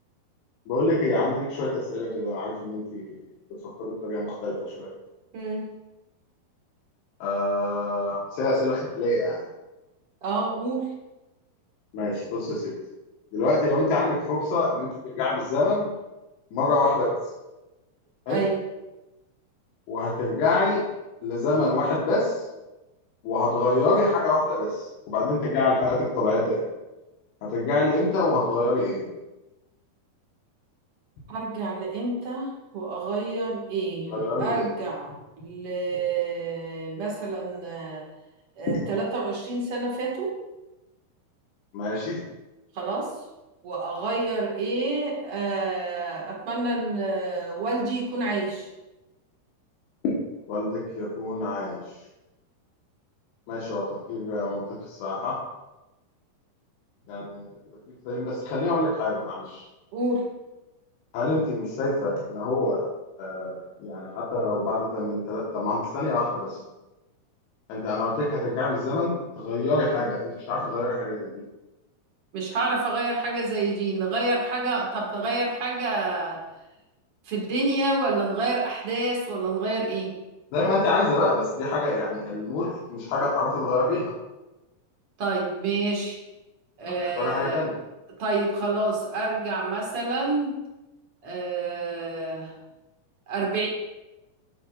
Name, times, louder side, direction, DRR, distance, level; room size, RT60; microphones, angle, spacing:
voice 1, 0.7-3.2 3.8-4.9 7.2-9.4 11.9-12.7 13.3-15.9 16.5-17.1 18.3-18.4 19.9-20.8 21.2-22.3 23.2-26.6 27.4-29.1 34.1-34.7 41.7-42.2 50.0-50.1 50.5-51.8 53.5-55.4 57.1-57.5 57.9-59.6 61.1-62.8 63.2-66.6 67.7-71.3 80.5-84.2 86.9-87.7, left 2 dB, 85° left, -7 dB, 3.5 m, -26 dB
voice 2, 5.3-5.7 10.2-10.9 18.3-18.6 31.3-34.1 34.4-38.0 38.6-40.4 42.7-43.1 43.6-48.7 59.9-60.3 72.3-76.4 77.3-80.1 85.2-86.2 86.8-87.6 88.2-90.6 91.2-92.5 93.3-93.7, right 3 dB, 45° right, -3 dB, 2.3 m, -28 dB
10.0 x 8.3 x 2.5 m, 1.0 s
omnidirectional pair, 4.5 m